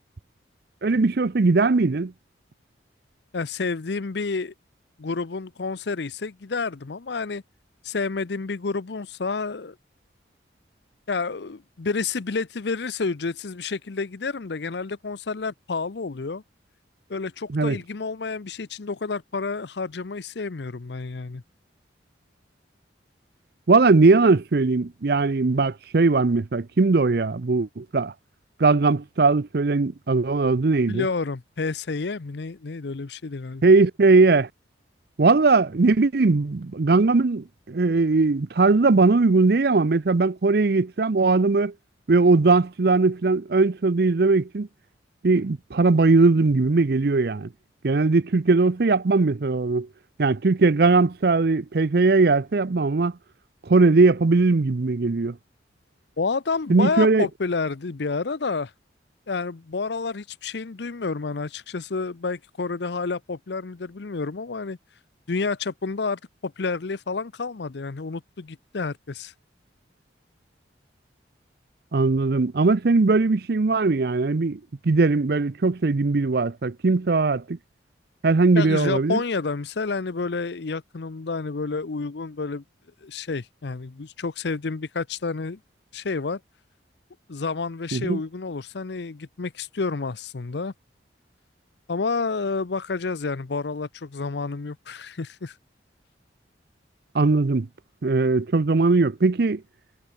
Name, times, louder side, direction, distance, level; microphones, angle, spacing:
voice 1, 0.8-2.1 17.5-17.8 23.7-28.1 28.6-31.1 33.6-34.5 35.2-41.7 42.1-44.7 45.2-47.5 47.8-49.9 50.2-53.1 53.7-55.4 56.7-57.3 71.9-74.6 74.8-77.6 78.2-79.2 87.9-88.2 97.1-97.7 98.0-99.6, right 3 dB, 55° right, 0.6 m, -19 dB
voice 2, 3.3-4.5 5.0-7.4 7.8-9.8 11.1-16.4 17.1-21.4 30.9-33.7 56.2-58.7 59.3-64.8 65.3-69.3 78.6-82.6 83.0-85.6 85.9-86.4 87.3-90.7 91.9-95.5, left 4 dB, 65° left, 0.6 m, -29 dB
head